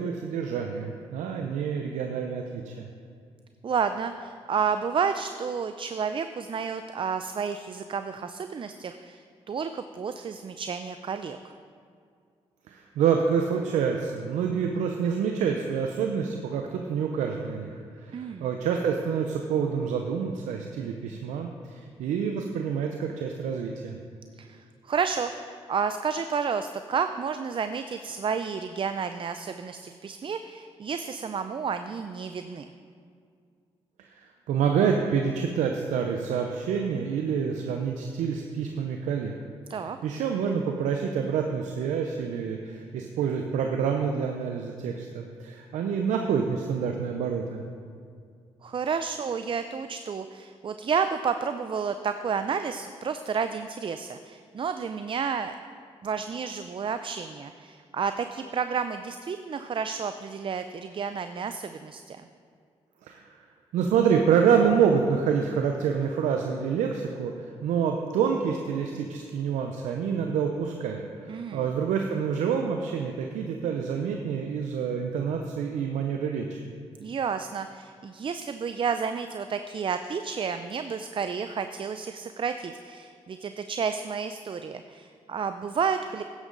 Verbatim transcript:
содержание, а не региональные отличия. Ладно. А бывает, что человек узнает о своих языковых особенностях только после замечания коллег. Да, такое случается. Многие просто не замечают свои особенности, пока кто-то не укажет на них. М, А Часто это становится поводом задуматься о стиле письма и воспринимается как часть развития. Хорошо. А скажи, пожалуйста, как можно заметить свои региональные особенности в письме, если самому они не видны? Помогает перечитать старые сообщения или сравнить стиль с письмами коллег. Так. Еще можно попросить обратную связь или использовать программы для анализа текста. Они находят нестандартные обороты. Хорошо, я это учту. Вот я бы попробовала такой анализ просто ради интереса, но для меня важнее живое общение. А такие программы действительно хорошо определяют региональные особенности? Ну смотри, программы могут находить характерные фразы или лексику, но тонкие стилистические нюансы они иногда упускают. А с М, другой стороны, в живом общении такие детали заметнее из-за интонации и манеры речи. ясно. Если бы я заметила такие отличия, мне бы скорее хотелось их сократить, ведь это часть моей истории. А бывают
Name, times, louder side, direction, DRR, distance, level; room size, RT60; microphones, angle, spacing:
voice 1, 0.0-2.9 12.7-24.0 34.5-39.3 40.0-47.6 63.1-63.2 63.7-76.6, right 7 dB, 85° right, 3 dB, 0.7 m, -27 dB
voice 2, 3.6-11.4 18.1-18.5 24.4-24.6 24.8-32.7 39.7-40.0 48.6-55.6 56.0-62.2 71.3-71.7 77.0-86.2, right 6 dB, 45° right, 9 dB, 0.5 m, -31 dB
12.5 x 9.8 x 3.9 m, 2.2 s
supercardioid pair, 55°, 12 cm